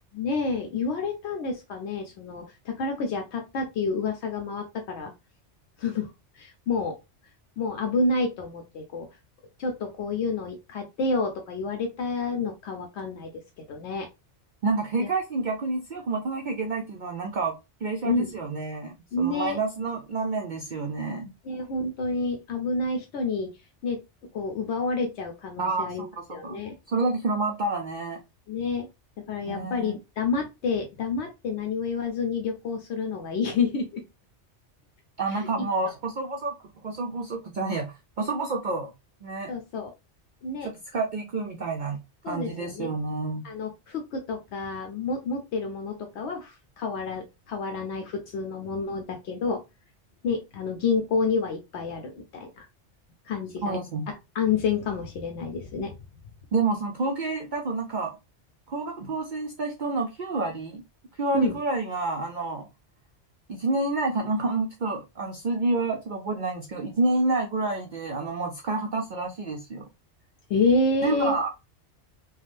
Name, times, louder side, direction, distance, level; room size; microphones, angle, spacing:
voice 1, 0.1-5.1 5.8-6.9 7.6-9.1 9.6-13.3 13.6-14.1 15.0-15.1 18.0-18.3 19.1-19.6 21.4-23.5 23.8-24.0 24.3-26.0 26.3-26.8 28.5-28.9 29.2-34.0 35.3-35.5 39.5-39.9 40.4-40.7 42.2-42.9 43.4-49.6 50.2-52.7 53.3-53.8 54.3-56.0 61.3-61.6 70.5-71.4, left 3 dB, 75° left, 0.9 m, -29 dB
voice 2, 14.6-17.5 17.8-21.3 25.6-26.6 26.9-28.2 29.5-29.9 35.2-36.5 36.8-37.9 38.2-38.9 39.2-39.5 40.6-42.0 42.3-43.5 53.6-54.1 56.5-58.1 58.7-60.8 61.1-62.7 63.5-69.8 71.0-71.5, right 3 dB, 55° right, 0.5 m, -29 dB
3.3 x 2.3 x 2.5 m
omnidirectional pair, 1.2 m